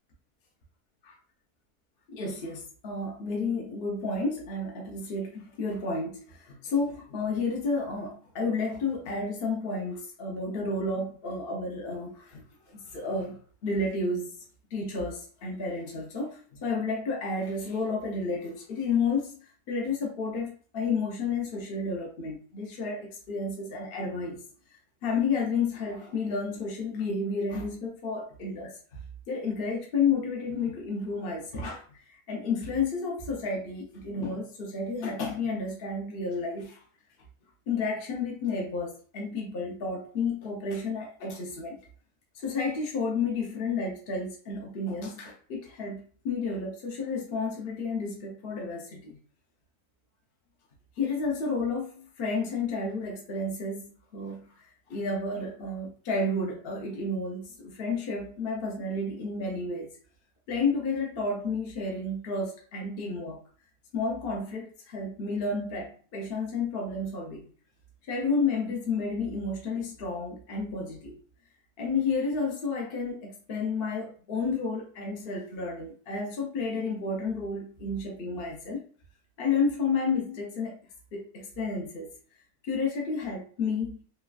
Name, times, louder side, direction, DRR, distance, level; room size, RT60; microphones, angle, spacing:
voice 1, 2.1-12.4 12.8-13.4 13.6-14.3 14.7-24.4 25.0-28.7 29.3-36.8 37.7-41.8 42.3-46.0 46.2-49.2 51.0-54.4 54.9-59.9 60.5-63.4 63.9-67.5 68.1-71.2 71.8-78.8 79.4-80.8 81.1-82.1 82.6-84.0, left 4 dB, 50° left, -1 dB, 0.8 m, -31 dB
3.1 x 2.1 x 2.4 m, 0.42 s
omnidirectional pair, 1.4 m